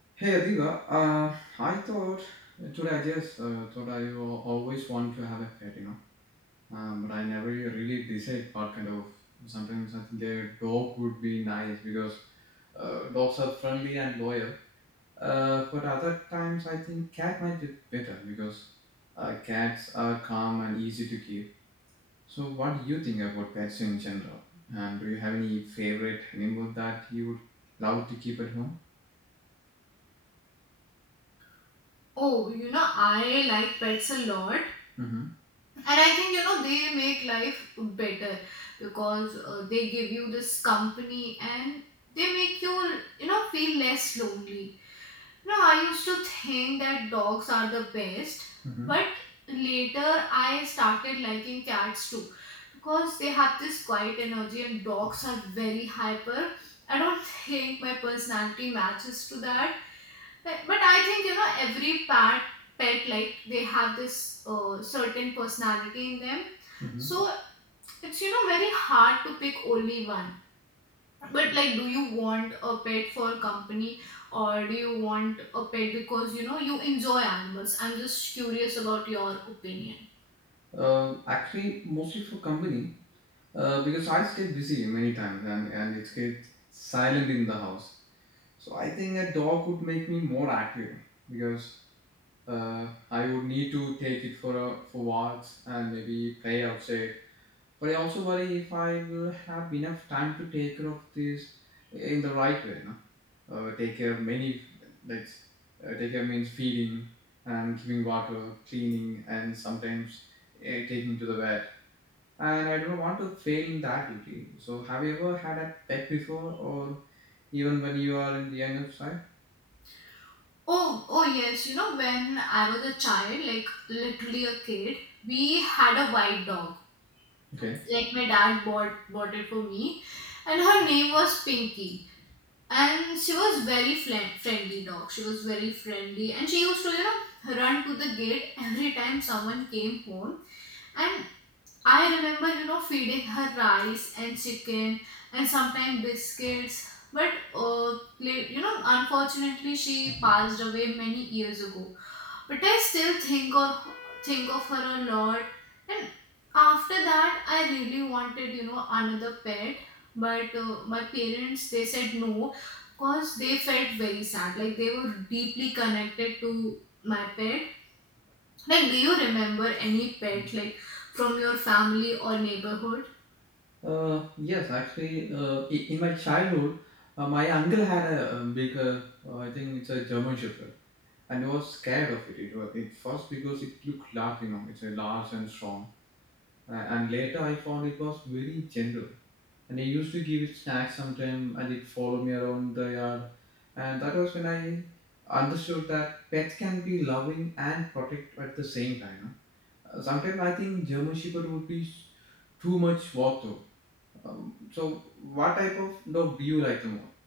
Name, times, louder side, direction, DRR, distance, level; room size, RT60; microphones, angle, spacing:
voice 1, 0.2-5.9 6.7-9.1 9.4-12.1 12.7-14.5 15.2-18.6 19.1-21.5 22.4-24.4 24.7-27.4 27.8-28.7 35.0-35.3 48.6-48.9 66.8-67.1 80.7-83.0 83.5-86.5 86.7-87.9 88.7-91.0 91.3-91.7 92.5-97.2 97.8-101.4 101.9-102.9 103.5-104.6 105.0-105.3 105.8-107.1 107.4-110.2 110.6-111.7 112.4-117.0 117.5-119.2 127.5-127.8 150.1-150.3 170.3-170.5 173.8-176.9 177.2-180.7 181.3-185.9 186.7-189.1 189.7-193.3 193.8-194.9 195.2-199.3 199.9-202.0 202.6-203.6 204.2-207.1, left 1 dB, 25° right, -8 dB, 1.0 m, -31 dB
voice 2, 32.2-34.7 35.8-41.8 42.2-48.3 48.8-49.2 49.5-56.5 56.9-62.4 62.8-67.4 68.1-70.3 71.2-79.9 120.7-123.6 123.9-125.0 125.2-126.7 127.9-132.0 132.7-141.2 141.8-155.6 155.9-156.1 156.5-159.9 160.1-166.7 167.0-167.6 168.7-173.0, left 1 dB, 20° left, -9 dB, 0.8 m, -28 dB
2.7 x 2.1 x 2.5 m, 0.42 s
head